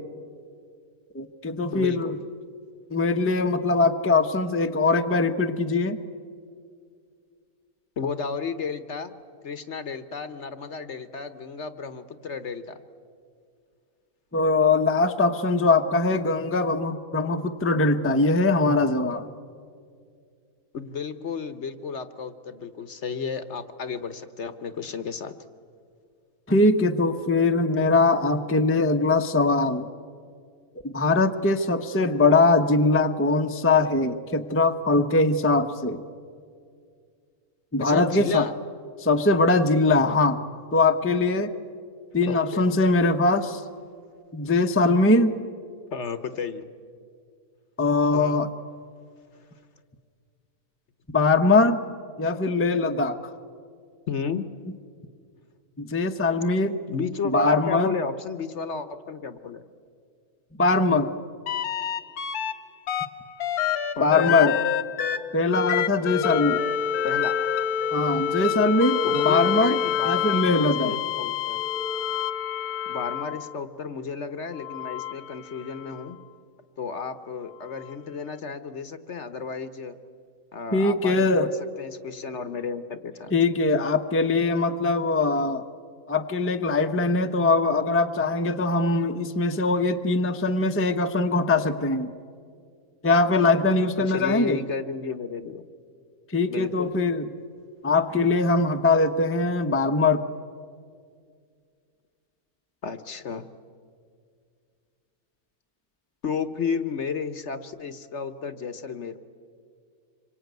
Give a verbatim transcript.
Okay, तो फिर बिल्कुल। मेरे लिए मतलब आपके ऑप्शंस एक और एक बार रिपीट कीजिए। Godavari delta, Krishna delta, Narmada delta, Ganga Brahmaputra delta. तो लास्ट ऑप्शन जो आपका है गंगा ब्रह्म- ब्रह्मपुत्र डेल्टा, यह है हमारा जवाब। बिल्कुल बिल्कुल, आपका उत्तर बिल्कुल सही है। आप आगे बढ़ सकते हैं अपने क्वेश्चन के साथ। ठीक है, तो फिर मेरा आपके लिए अगला सवाल, भारत के सबसे बड़ा जिला कौन सा है क्षेत्रफल के हिसाब से? अच्छा, भारत के जिला। सब सबसे बड़ा जिला, हाँ। तो आपके लिए तीन ओके। ऑप्शन है मेरे पास। जैसलमेर, हाँ, बताइए। अ, हाँ। बारमर, या फिर लेह लद्दाख। हम्म। जैसलमेर, बीच वाला क्या बारमर, बोले ऑप्शन? बीच वाला ऑप्शन क्या बोले? बारमर। पता है? बारमर पहला वाला था जैसलमेर। पहला। हाँ, जैसलमेर, तो मुझे लग रहा बारमर, है कि या फिर बारमर लेह होना चाहिए लद्दाख। इसका उत्तर। बारमर इसका उत्तर मुझे लग रहा है, लेकिन मैं इसमें कंफ्यूजन में हूँ। तो आप अगर हिंट देना चाहें तो दे सकते हैं, अदरवाइज ठीक आप है। आगे बढ़ सकते हैं इस क्वेश्चन और मेरे आंसर के साथ। ठीक है, आपके लिए मतलब अ, आपके लिए एक लाइफ लाइन है, तो अब अगर आप चाहेंगे तो हम इसमें से वो ये तीन ऑप्शन में से एक ऑप्शन को हटा सकते हैं। क्या आप ये लाइफ लाइन यूज तो करना चलिए चाहेंगे? यही कर दीजिए मेरे लिए। ठीक है, तो बिल्कुल। फिर आपके लिए हम हटा देते हैं बारमर। अच्छा, तो फिर मेरे हिसाब से इसका उत्तर जैसलमेर।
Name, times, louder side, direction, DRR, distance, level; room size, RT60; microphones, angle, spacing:
voice 1, 1.1-2.1 2.9-6.0 14.3-19.2 26.5-29.9 30.8-36.0 37.7-38.5 39.0-40.4 40.7-41.5 42.1-43.6 44.3-45.4 47.8-48.5 51.1-51.8 52.2-53.3 55.8-56.8 57.3-58.0 60.6-61.1 64.0-64.5 65.3-66.6 67.9-70.9 80.7-81.5 83.3-85.6 86.1-92.1 93.0-94.6 96.3-97.3 97.8-100.2, left 3 dB, 10° left, 6 dB, 0.7 m, -22 dB
voice 2, 1.7-2.2 8.0-9.1 9.4-12.8 20.7-25.3 37.8-38.5 42.2-42.6 45.9-46.7 48.1-48.4 54.1-54.4 56.9-59.6 64.0-64.6 67.0-67.4 69.0-71.6 72.9-76.2 76.8-80.0 80.5-81.5 81.8-83.3 94.0-95.6 96.5-96.9 102.8-103.5 106.2-109.2, left 5 dB, 50° left, 12 dB, 1.2 m, -32 dB
sound 1, 61.5-62.5 62.9-73.6 74.5-76.1 77.8-77.9, left 8 dB, 80° left, 1.4 m, -27 dB
26.0 x 24.0 x 9.3 m, 2.2 s
omnidirectional pair, 1.6 m